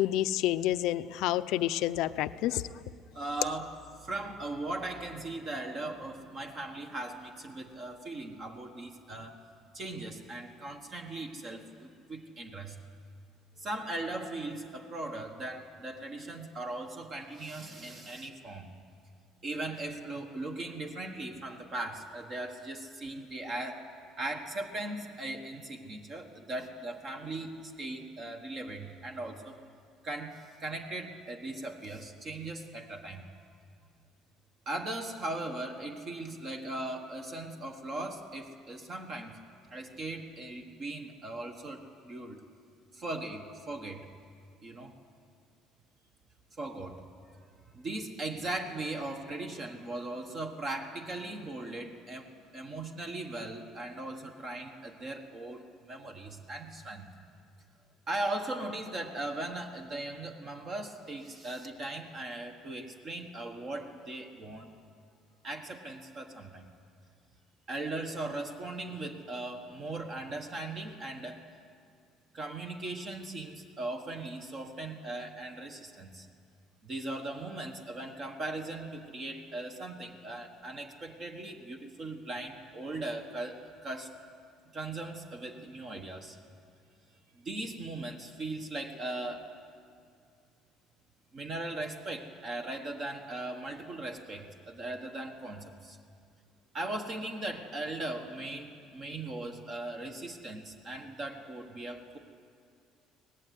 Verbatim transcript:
these changes in how traditions are practiced? Uh, from uh, what I can see, the elder of my family has mixed with a feeling about these uh, changes and constantly itself with quick interest. Some elder feels uh, prouder that the traditions are also continuous in any form. Even if lo- looking differently from the past, uh, they are just seeing the a- acceptance uh, in signature that the family stay uh, relevant and also con- connected uh, disappears, changes at a time. Others, however, it feels like a, a sense of loss if uh, sometimes I scared it being also dulled. Forget, forget, you know forgot. This exact way of tradition was also practically holded em- emotionally well and also trying their own memories and strength. I also noticed that uh, when uh, the young members takes uh, the time uh, to explain uh, what they want, acceptance for some time. Elders are responding with uh, more understanding and uh, communication seems oftenly soften uh, and resistance. These are the moments when comparison to create uh, something uh, unexpectedly beautiful, blind, older, cu- cus- consumes with new ideas. These moments feels like a mineral respect uh, rather than uh, multiple respects uh, rather than concepts. I was thinking that elder main main was uh, resistance and that would be a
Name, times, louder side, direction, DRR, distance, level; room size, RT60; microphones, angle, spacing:
voice 1, 0.0-2.7, left 13 dB, 65° left, 13 dB, 0.6 m, -29 dB
voice 2, 3.1-9.4 9.7-12.8 13.6-18.7 19.4-23.9 24.2-29.6 30.0-33.3 34.7-39.4 39.7-42.4 42.9-44.1 44.6-44.9 46.6-47.4 47.7-52.3 52.5-57.1 58.1-64.7 65.4-66.7 67.7-71.4 72.3-76.3 76.8-84.1 84.7-86.4 87.3-89.5 91.3-96.0 96.7-102.2, right 2 dB, 30° right, 4 dB, 1.3 m, -39 dB
23.5 x 19.0 x 9.4 m, 2.3 s
cardioid pair, 175°, 0 cm